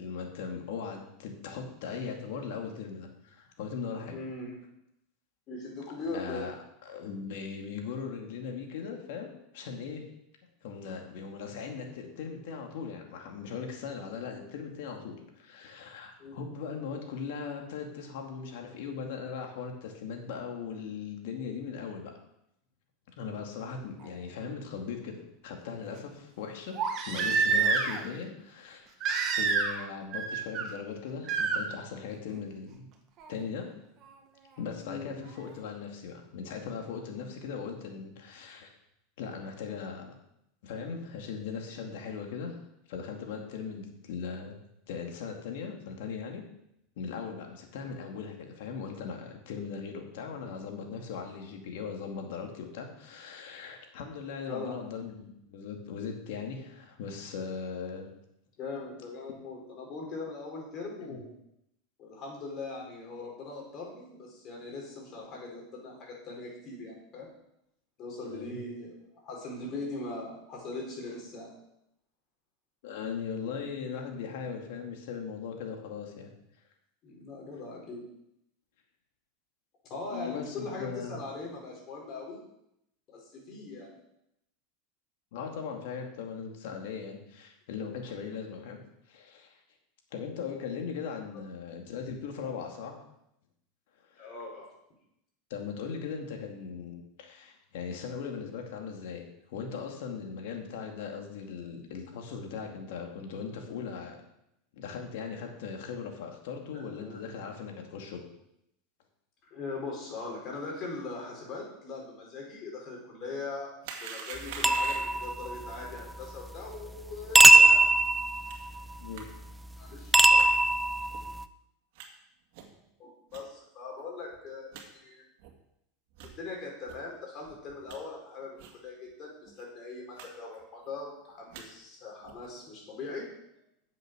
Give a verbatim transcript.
الميد ترم اوعى تحط اي اعتبار لاول ترم ده. اول ترم ده ولا حاجه. امم بيشدوكوا بيه ولا ايه؟ آه بي- بيجروا رجلنا بيه كده فاهم عشان ايه. كنا بيقوموا لاسعيننا الت- الترم التاني على طول يعني، ما- مش هقول لك السنه اللي بعدها، لا الترم التاني على طول. مم. هوب بقى المواد كلها ابتدت تصعب ومش عارف ايه، وبدأنا بقى حوار التسليمات بقى والدنيا دي من الاول بقى. انا بقى الصراحه يعني فاهم اتخضيت كده، خدتها للاسف وحشه، ما جبتش منها واكل الدنيا، وعبطت شويه في الدرجات كده، ما كانش احسن حاجه الترم التاني ده. بس بعد كده مم. فوقت بقى لنفسي بقى، من ساعتها بقى فوقت لنفسي كده وقلت ان لا انا محتاجه فاهم اشد نفسي شده حلوه كده. فدخلت بقى الترم ال- السنه التانيه، سنه تانيه يعني، من الاول بقى مسكتها من اولها كده فاهم، قلت انا الترم ده غيره وبتاع، وانا هظبط نفسي واعلي الجي بي اي واظبط درجتي وبتاع. الحمد لله يعني ربنا اه قدرني وزدت وزدت يعني. بس آه، جامد، ده جامد موت. انا بقول كده من اول ترم و... والحمد لله يعني، هو ربنا قدرني، بس يعني لسه مش على الحاجه دي، قدرني على حاجات تانية كتير يعني فاهم. توصل مم. لدي، حاسس الجي بي دي ما حصلتش لسه يعني. يعني والله الواحد بيحاول فاهم، مش ساب الموضوع كده وخلاص يعني. لا جدع اكيد. اه يعني مش بس كل انت. حاجه بتسأل عليه ما بقاش مهم قوي، بس في يعني. اه طبعا في حاجات طبعا لازم تسأل عليها يعني، اللي ما كانش يبقى ليه لازمه فاهم. طب انت قول كلمني كده عن آه، انت دلوقتي بتقول في رابعه صح؟ اه طب ما تقول لي كده انت كان يعني السنه الاولى بالنسبه لك كانت عامله ازاي؟ هو انت اصلا المجال بتاعك ده، قصدي ال- التخصص بتاعك، انت كنت وانت في اولى دخلت يعني خدت خبره فاخترته، ولا انت داخل عارف انك هتخشه؟ إيه، بص هقول لك، انا داخل حاسبات لا بمزاجي، داخل الكليه بمزاجي، كل حاجه انا كنت جايب درجه عادي هندسه وبتاع وقشطه يعني. مم. معلش بس فبقول لك يعني الدنيا كانت تمام. دخلت الترم الاول انا حابب الكليه جدا، مستني اي ماده فيها برمجه، متحمس حماس مش طبيعي.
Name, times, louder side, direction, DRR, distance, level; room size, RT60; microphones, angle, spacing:
voice 1, 0.0-4.2 6.1-6.5 6.8-10.0 10.6-22.1 23.2-26.8 27.1-28.9 29.4-32.9 33.3-33.7 34.6-38.7 39.2-40.1 40.6-42.6 42.9-44.6 44.9-46.4 47.0-58.1 59.3-59.4 61.1-61.2 68.2-68.6 72.8-76.3 80.1-81.1 85.3-88.8 89.1-89.6 90.1-93.0 94.1-94.3 95.5-99.2 99.5-104.2 104.7-108.2 119.0-119.3, left 6 dB, 75° left, 2 dB, 2.4 m, -39 dB
voice 2, 4.1-4.6 5.5-6.4 16.2-16.4 23.3-23.4 34.9-35.2 54.4-54.7 58.6-61.3 62.0-67.3 68.0-69.0 69.2-71.5 77.0-78.0 79.9-82.4 83.1-83.9 94.2-94.7 106.7-107.2 109.5-113.7 114.0-117.8 119.8-120.5 123.0-125.2 126.4-133.2, left 3 dB, 40° left, -1 dB, 4.8 m, -40 dB
Crying sobbing, 24.0-24.1 26.8-28.1 29.0-29.9 30.1-30.6 31.3-31.6 33.2-33.3, right 5 dB, 40° right, 1.7 m, -27 dB
sound 1, 113.8-115.3 118.5-118.6 119.1-119.2 120.3-120.5 121.1-121.2 122.0-122.1 122.5-122.8 123.3-123.4 124.0-124.1 124.3-124.4 124.7-124.9 125.4-125.5 126.1-126.4 126.9-127.0 127.4-128.0 128.6-128.8 129.1-129.2 129.4-129.6 130.1-130.3 130.5-130.9 131.3-131.6 132.2-132.5, right 6 dB, 65° right, 2.1 m, -44 dB
sound 2, 114.6-115.9 117.3-118.8 120.1-121.4, right 2 dB, 5° right, 0.5 m, -20 dB
9.5 x 7.6 x 6.2 m, 0.80 s
supercardioid pair, 130°, 0 cm